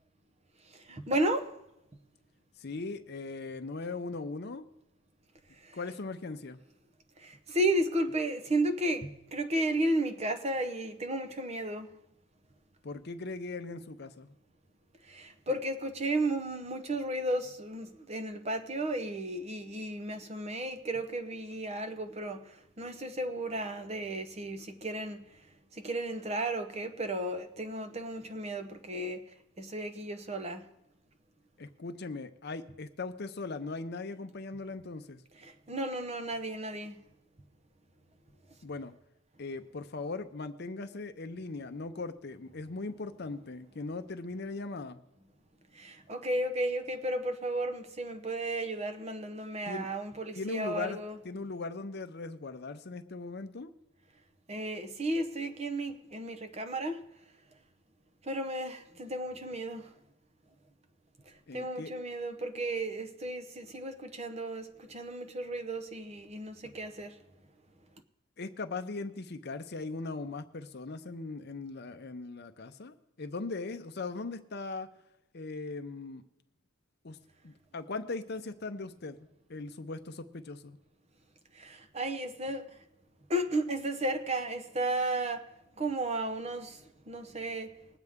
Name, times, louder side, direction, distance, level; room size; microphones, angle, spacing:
voice 1, 0.6-1.6 5.5-5.8 7.2-11.9 15.0-25.5 25.7-30.7 35.4-37.0 45.7-51.2 54.5-57.0 58.2-59.9 61.2-67.2 81.5-82.8 83.3-85.5 85.8-87.8, right 1 dB, 30° right, 0.8 m, -34 dB
voice 2, 2.6-4.7 5.7-6.6 12.8-14.3 15.5-15.6 31.6-35.2 38.6-38.9 39.4-45.0 49.7-49.9 50.3-51.0 51.2-53.7 61.5-61.9 68.4-74.9 75.3-76.2 77.0-77.2 77.4-79.2 79.5-80.8, left 3 dB, 50° left, 0.6 m, -39 dB
21.0 x 7.9 x 3.6 m
head